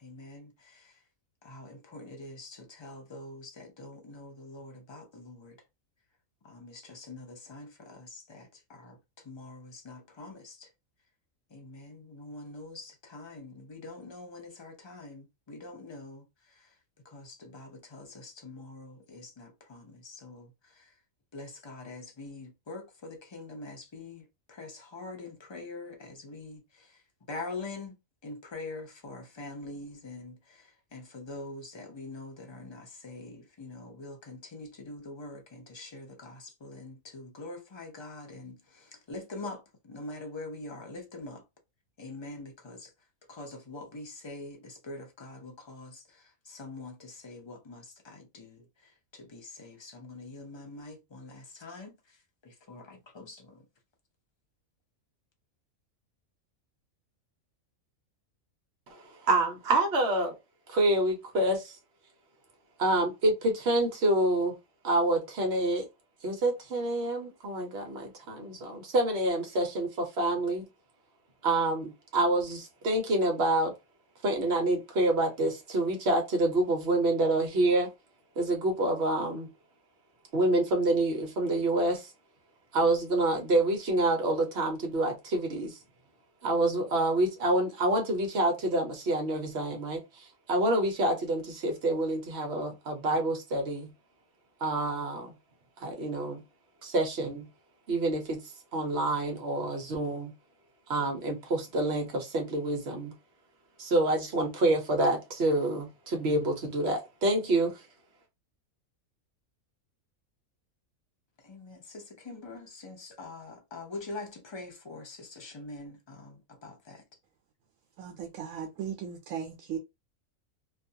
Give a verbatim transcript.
Amen. How important it is to tell those that don't know the Lord about the Lord. Um, it's just another sign for us that our tomorrow is not promised. Amen. No one knows the time. We don't know when it's our time. We don't know, because the Bible tells us tomorrow is not promised. So bless God as we work for the kingdom, as we press hard in prayer, as we barrel in in prayer for our families and and for those that we know that are not saved. You know, we'll continue to do the work and to share the gospel and to glorify God and lift them up no matter where we are. Lift them up. Amen. Because because of what we say, the Spirit of God will cause someone to say, what must I do to be saved? So I'm going to yield my mic one last time before I close the room. Um, I have a prayer request. Um, it pertains to our ten a.m. Is it ten a.m.? Oh my God, my time zone. seven a.m. session for family. Um, I was thinking about, and I need prayer about this, to reach out to the group of women that are here. There's a group of um, women from the New, from the U S. I was gonna. They're reaching out all the time to do activities. I was uh, reach. I want. I want to reach out to them. See how nervous I am, right? I want to reach out to them to see if they're willing to have a, a Bible study, uh, uh, you know, session, even if it's online or Zoom, um, and post the link of Simply Wisdom. So I just want prayer for that to to be able to do that. Thank you. Amen. Sister Kimber, since uh, uh, would you like to pray for Sister Shamin um, about that? Father God, we do thank you.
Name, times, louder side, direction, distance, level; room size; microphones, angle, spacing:
voice 1, 0.0-1.0 1.4-5.6 6.4-9.0 9.2-10.7 11.5-16.3 16.6-16.7 17.0-20.9 21.3-27.0 27.3-27.9 28.2-41.4 42.0-42.9 43.3-51.9 52.4-53.6 111.4-117.0, left 2 dB, 35° left, 0.4 m, -44 dB
voice 2, 58.9-60.4 60.7-61.8 62.8-64.6 64.8-65.9 66.2-70.6 71.4-73.7 74.2-77.9 78.4-79.5 80.3-82.1 82.7-85.8 86.4-93.9 94.6-95.3 95.8-96.4 96.8-97.5 97.9-98.4 98.7-100.3 100.9-103.1 103.8-107.7, right 2 dB, 55° right, 0.9 m, -27 dB
voice 3, 118.0-119.8, right 7 dB, 80° right, 1.0 m, -37 dB
2.5 x 2.3 x 2.6 m
omnidirectional pair, 1.4 m